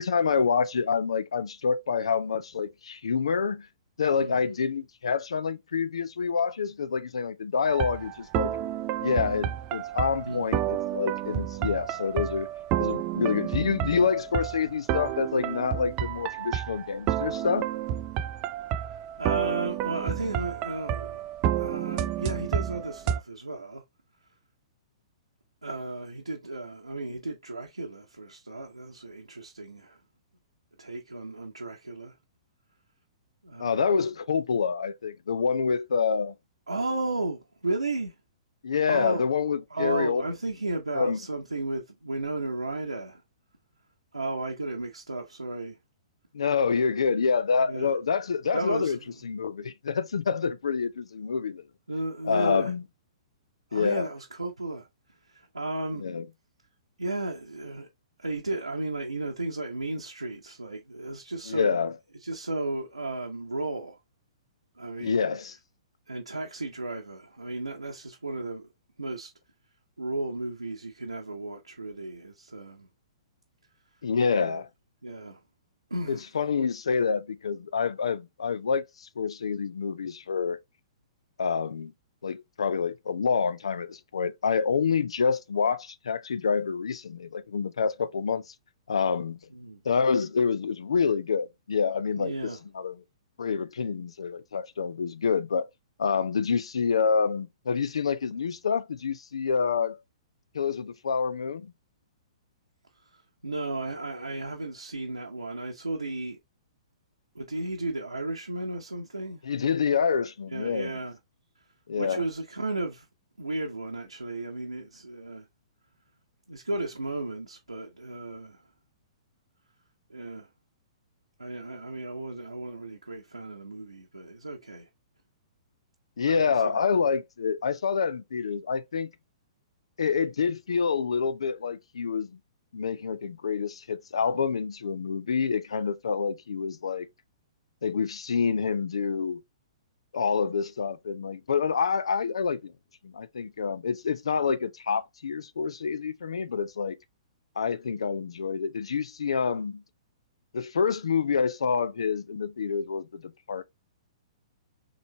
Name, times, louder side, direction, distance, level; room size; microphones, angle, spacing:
voice 1, 0.0-3.7 4.0-8.5 9.0-10.6 10.9-12.5 12.8-17.7 33.6-36.3 38.6-40.2 40.9-41.2 46.3-49.0 49.2-51.6 52.3-52.8 53.7-54.1 56.0-56.2 61.5-61.9 65.0-65.5 74.0-74.7 76.1-80.6 81.4-81.9 82.2-88.4 88.9-89.4 89.8-92.9 93.4-95.7 96.0-100.0 100.5-101.7 109.5-110.9 111.9-112.2 126.2-129.1 130.0-132.4 132.7-137.1 137.8-139.4 140.1-142.7 143.0-147.0 147.6-149.8 150.5-153.6, left 5 dB, 65° left, 0.4 m, -27 dB
voice 2, 4.2-4.5 10.2-10.5 19.2-21.2 21.6-23.8 25.6-30.0 30.8-32.1 33.4-34.0 36.7-38.1 38.9-39.2 39.7-43.2 44.1-45.8 47.6-47.9 48.5-49.1 51.9-52.7 53.7-54.9 55.3-56.0 57.0-57.9 58.2-61.7 62.2-64.0 64.7-65.2 66.1-68.7 69.0-69.3 70.0-72.9 74.3-74.6 75.0-75.4 75.9-76.3 89.5-89.8 92.1-92.6 103.1-106.4 107.3-109.4 110.5-111.2 112.0-113.1 113.4-115.5 116.5-118.6 120.1-120.5 121.4-124.9 126.2-126.9, right 2 dB, 80° right, 0.8 m, -34 dB
sound 1, 7.7-23.2, right 11 dB, 30° right, 0.3 m, -30 dB
4.0 x 3.2 x 2.9 m
figure-of-eight pair, 115°, 3 cm